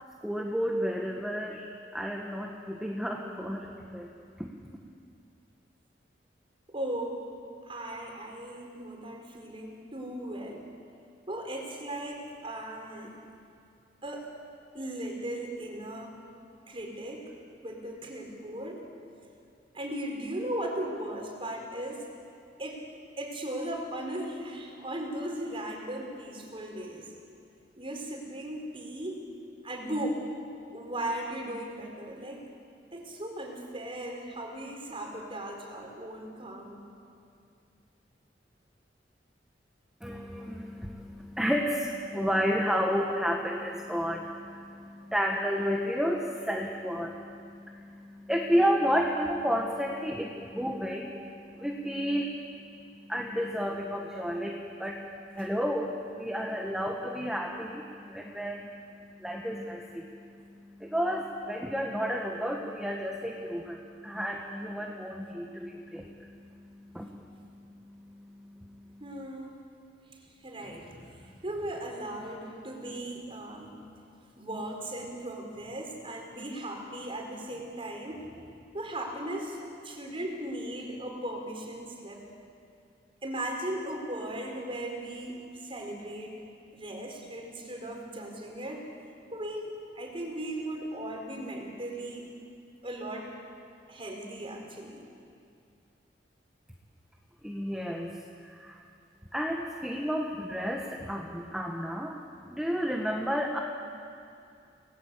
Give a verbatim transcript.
scoreboard wherever I am not keeping up for it. Oh, I, I know that feeling too well. Oh, it's like um, a little inner critic with the clipboard. And you, do you know what the worst part is? It it shows up on a, on those random peaceful days. You're sipping tea and boom, why are you doing better? Like it's so unfair how we sabotage our own calm. It's wild how happiness got tangled with you know self worth. If we are not you know, constantly improving, we feel undeserving of joy. Like, but hello, we are allowed to be happy when, when life is messy. Because when we are not a robot, we are just a human, and human won't need to be praised. Hmm. Right. You were allowed to be um, works in progress and be happy at the same time. No, happiness shouldn't need a permission slip. Imagine a world where we celebrate rest instead of judging it. We, I think we would all be mentally a lot healthy actually. Yes. And speaking of rest, Am- Amna, do you remember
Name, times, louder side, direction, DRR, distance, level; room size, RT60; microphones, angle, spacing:
voice 1, 0.2-1.7 1.9-4.1 4.4-4.5 40.0-69.0 97.4-98.8 99.3-102.2 102.5-103.6, equal, 5° right, 0 dB, 1.7 m, -32 dB
voice 2, 6.7-7.2 7.7-10.7 11.3-13.2 14.0-14.3 14.7-16.2 16.7-17.3 17.6-18.8 19.7-22.1 22.6-22.8 23.2-27.1 27.8-29.2 29.6-30.3 30.7-32.4 32.9-36.9 69.0-69.7 70.4-73.8 74.4-78.3 78.7-79.6 79.8-82.3 83.2-86.4 86.7-88.9 89.3-92.3 92.8-93.3 93.9-95.0, right 1 dB, 30° right, 2 dB, 4.9 m, -37 dB
30.0 x 21.0 x 8.6 m, 2.5 s
head